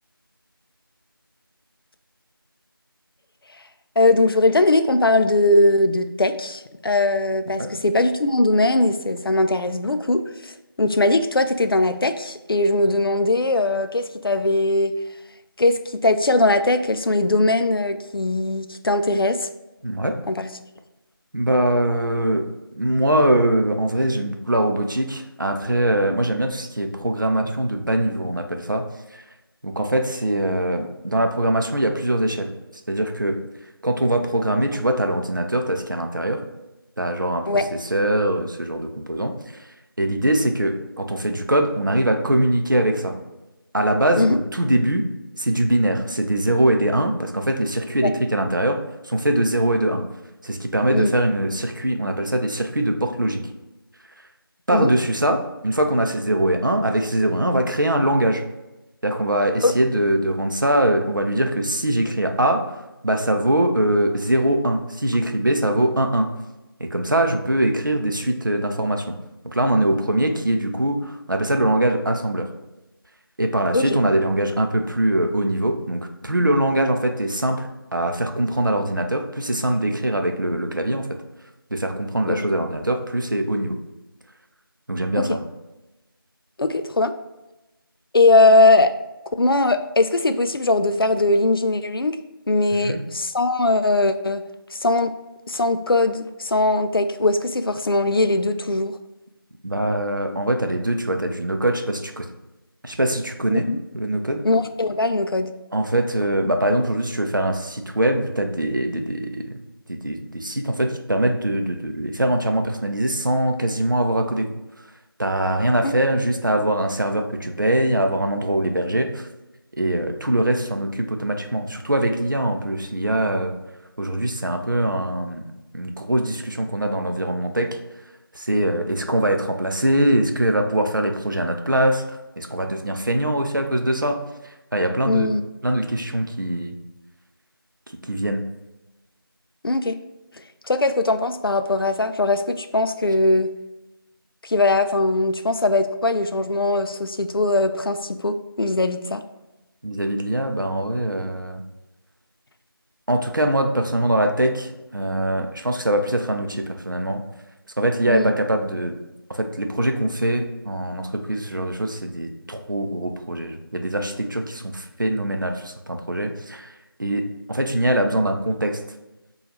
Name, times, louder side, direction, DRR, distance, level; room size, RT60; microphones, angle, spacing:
voice 1, 4.0-10.5 10.8-14.9 15.6-19.5 20.3-20.5 37.5-37.6 44.2-44.4 48.0-48.1 50.9-51.1 54.7-54.9 59.6-59.7 73.7-73.9 82.3-82.4 86.6-87.1 88.1-88.9 89.4-92.2 92.5-94.4 94.7-95.1 95.5-99.0 103.5-103.8 104.4-105.5 115.8-115.9 135.0-135.4 139.6-140.0 140.7-143.5 144.4-149.2 158.1-158.3, left 2 dB, 70° left, 9 dB, 0.4 m, -20 dB
voice 2, 19.8-20.2 21.3-22.4 22.7-28.8 29.1-29.2 29.6-32.5 32.9-33.4 33.8-36.4 37.0-37.4 37.9-39.7 40.0-43.2 43.7-45.0 45.4-48.8 49.1-50.0 50.4-53.4 54.7-58.4 59.0-62.6 63.0-66.3 66.8-69.1 69.5-72.5 73.4-81.1 81.7-83.8 84.9-85.4 92.7-93.0 99.6-102.3 102.8-103.7 103.9-104.4 105.7-109.6 109.9-114.5 115.2-119.3 119.8-123.5 124.0-127.7 128.3-134.2 134.4-135.3 135.6-136.7 138.0-138.4 149.8-151.6 153.1-157.2 157.8-159.0 159.3-166.7 167.0-168.8, right 1 dB, 60° right, 4 dB, 0.5 m, -22 dB
4.8 x 2.3 x 2.8 m, 1.0 s
figure-of-eight pair, 175°, 12 cm